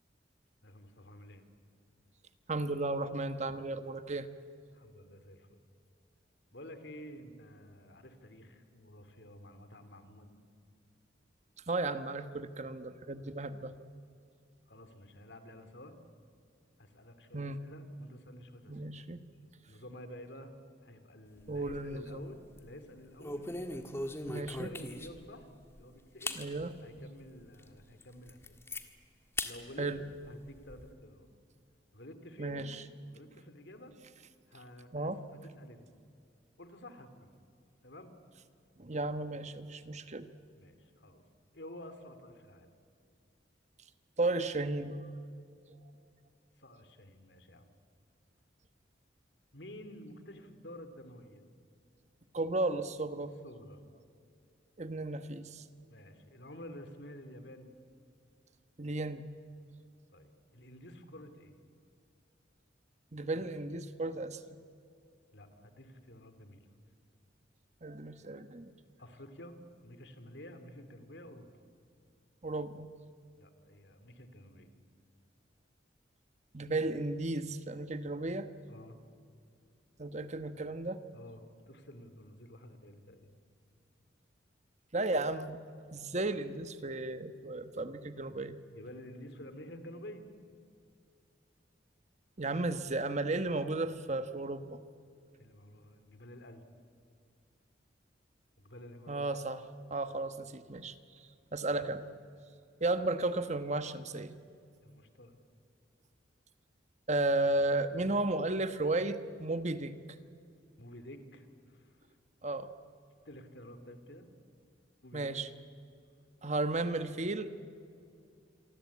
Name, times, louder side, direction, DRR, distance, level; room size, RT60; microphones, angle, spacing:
voice 1, 0.6-1.4 4.7-5.6 6.5-10.3 14.7-15.9 16.8-18.9 19.7-23.5 24.2-25.5 25.8-26.4 26.8-28.6 29.4-29.9 30.3-31.3 31.9-32.7 33.1-33.9 34.5-35.9 36.6-37.3 37.8-38.2 40.6-41.2 41.5-42.7 46.6-47.7 49.5-51.4 53.4-53.8 55.9-57.7 60.1-61.5 63.3-63.4 65.3-66.6 69.0-71.5 73.4-74.7 78.7-79.0 81.1-83.3 88.7-90.3 95.4-96.6 98.6-99.4 104.8-105.4 110.8-112.0 113.2-114.3 115.0-115.3, left 1 dB, 70° left, 9 dB, 2.8 m, -51 dB
voice 2, 2.5-4.3 11.7-13.7 17.3-17.6 18.7-19.2 21.5-22.2 24.3-24.7 26.3-26.7 29.8-30.0 32.4-32.8 34.9-35.2 38.8-40.3 44.2-45.1 52.3-53.3 54.8-55.6 58.8-59.3 63.1-64.6 67.8-68.7 72.4-72.9 76.5-78.5 80.0-81.0 84.9-85.6 85.9-88.6 92.4-94.8 99.1-99.6 99.9-100.9 101.5-102.1 102.8-104.4 107.1-109.9 112.4-112.7 115.1-115.5 116.4-117.6, right 2 dB, 40° right, 10 dB, 1.2 m, -34 dB
sound 1, 21.4-22.1 22.4-22.7 23.2-25.3 25.8-25.9 26.2-26.5 27.0-27.1 27.6-27.7 28.0-28.8 29.4-29.5 29.9-30.9, left 2 dB, 15° left, 1.5 m, -40 dB
27.5 x 23.0 x 8.5 m, 2.4 s
head